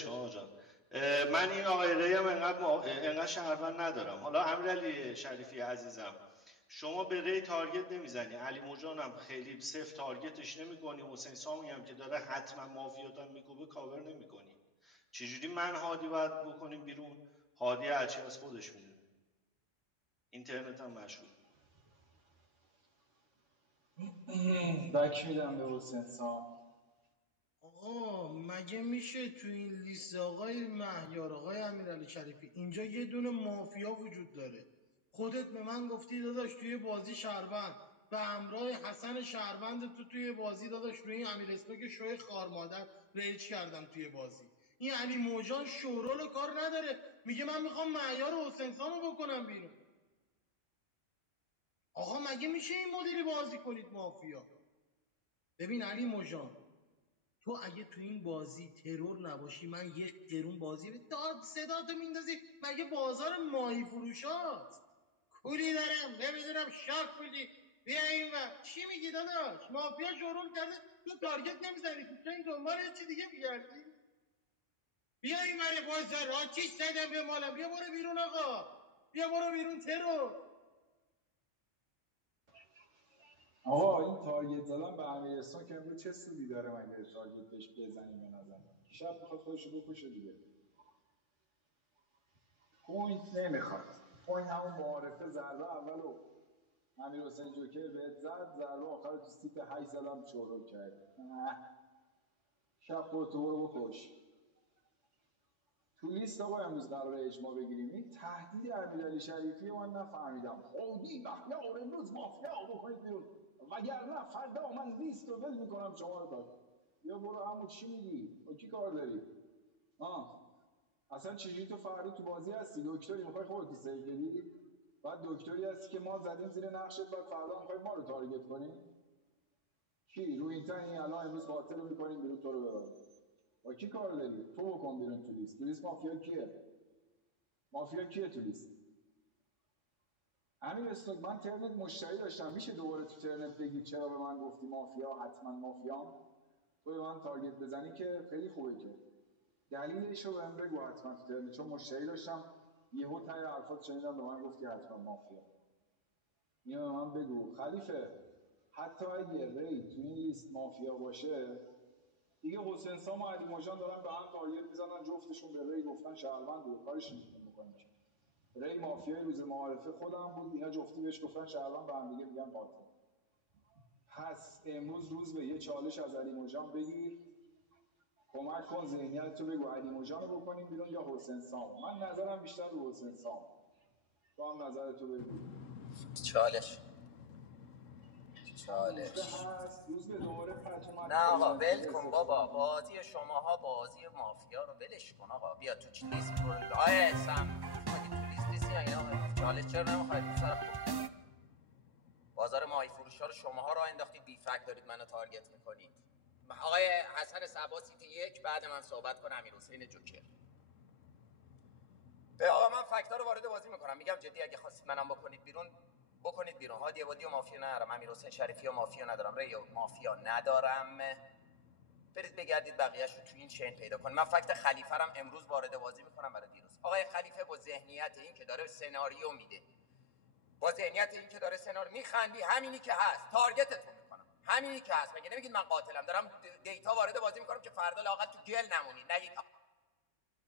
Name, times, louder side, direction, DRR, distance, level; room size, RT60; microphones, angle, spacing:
voice 1, 0.0-6.1 6.5-14.5 14.9-17.1 17.6-19.0 20.3-21.1, left 1 dB, ahead, -2 dB, 3.8 m, -38 dB
voice 2, 24.0-26.6 82.5-82.9 83.2-88.7 88.9-89.1 89.5-90.3 92.8-96.2 97.0-101.5 102.8-104.1 106.0-113.2 113.6-116.4 117.0-119.2 120.0-120.2 121.1-124.4 125.0-128.8 130.1-132.9 133.6-136.5 137.7-138.6 140.6-146.1 146.9-148.9 149.7-152.4 152.9-155.4 156.6-158.1 158.7-161.6 162.4-167.7 168.5-172.7 174.1-177.1 178.3-183.4 184.4-185.4 188.7-192.7, right 2 dB, 70° right, 2 dB, 2.9 m, -41 dB
voice 3, 27.6-34.6 35.1-37.7 38.1-42.9 43.1-44.5 44.8-47.0 47.2-49.7 51.9-54.4 55.6-56.5 57.5-64.6 65.3-67.5 67.9-70.8 71.1-73.8 75.2-78.7 79.1-80.4, left 4 dB, 30° left, 4 dB, 1.5 m, -39 dB
voice 4, 185.3-189.4 190.2-190.3 191.1-197.6 197.9-200.8 202.4-204.6 204.9-205.4 205.7-205.8 206.5-210.0 212.4-214.6 214.9-215.2 215.5-215.7 216.4-221.2 222.2-226.4 226.8-229.6 230.6-233.7 234.5-239.4, left 8 dB, 85° left, 11 dB, 1.3 m, -37 dB
sound 1, 196.0-201.1, right 3 dB, 25° right, 0.5 m, -37 dB
27.0 x 26.5 x 4.3 m, 1.3 s
omnidirectional pair, 1.3 m